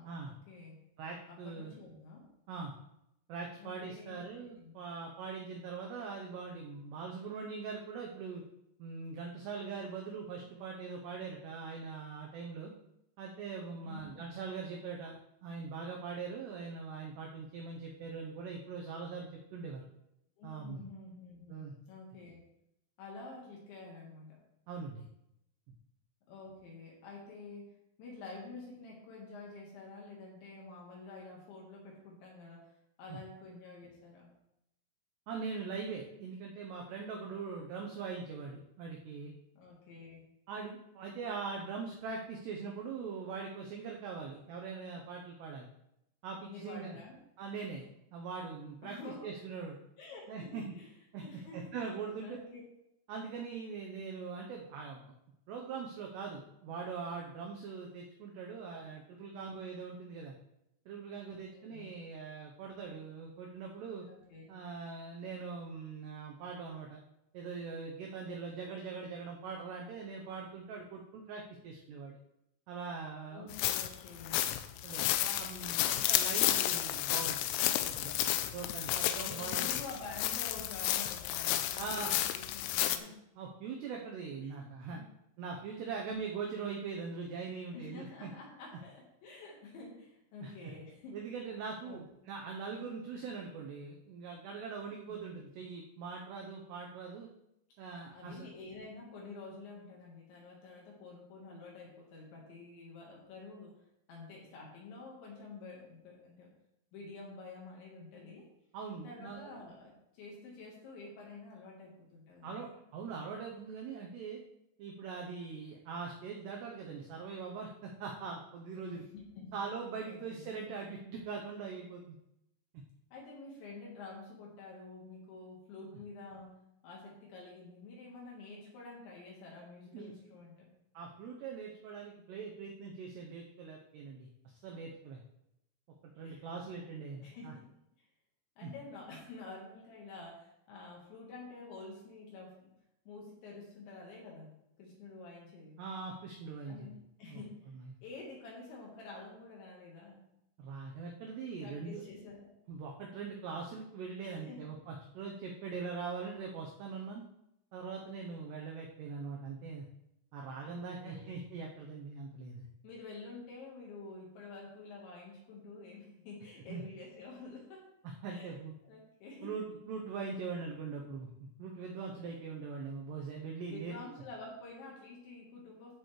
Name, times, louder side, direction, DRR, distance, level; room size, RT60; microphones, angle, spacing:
voice 1, 0.0-0.8 1.3-2.3 3.6-4.8 13.8-14.4 20.4-22.4 23.0-24.4 26.3-27.7 28.0-34.3 37.3-37.4 39.6-40.3 46.5-47.2 48.8-49.3 50.0-50.9 51.2-51.7 52.2-52.6 59.3-59.7 61.3-61.9 64.1-64.7 73.3-74.4 79.3-83.2 84.4-85.0 85.7-86.2 87.7-91.2 91.9-92.1 95.1-95.3 98.1-106.5 106.9-108.5 109.0-112.6 118.7-119.7 120.0-120.5 123.1-130.8 134.8-134.9 136.2-136.5 137.1-137.7 138.0-138.1 138.6-142.7 143.1-145.8 146.7-146.9 147.2-147.6 148.0-150.3 151.6-152.5 154.2-154.8 160.6-161.4 162.8-167.9 168.3-169.5 172.4-172.6 173.7-176.0, left 3 dB, 70° left, -2 dB, 3.6 m, -49 dB
voice 2, 1.0-1.7 2.5-2.7 3.3-8.4 8.8-12.7 13.2-15.2 15.4-19.8 20.4-20.8 21.5-21.7 24.7-25.1 33.1-33.2 35.3-39.3 40.5-45.7 46.2-47.0 47.4-47.8 48.1-49.0 49.2-49.8 50.3-50.6 51.1-51.2 51.5-52.4 53.1-55.1 55.5-60.3 60.9-64.1 64.5-67.0 67.3-72.2 72.7-73.5 74.8-77.4 77.9-78.1 78.5-79.7 81.8-82.2 83.4-85.0 85.4-88.3 90.4-90.5 91.1-97.3 97.8-98.5 108.7-109.6 112.4-114.4 114.8-119.0 119.5-122.2 129.9-130.1 130.9-134.3 134.6-135.2 136.0-137.5 138.6-138.7 145.8-147.0 147.3-147.4 150.6-152.0 152.7-157.2 157.7-159.9 160.3-162.7 166.7-166.8 168.2-168.7 169.4-174.0, right 5 dB, 80° right, 0 dB, 2.5 m, -42 dB
sound 1, 73.5-83.0, left 13 dB, 90° left, 3.4 m, -32 dB
14.5 x 6.9 x 3.2 m, 0.82 s
omnidirectional pair, 5.9 m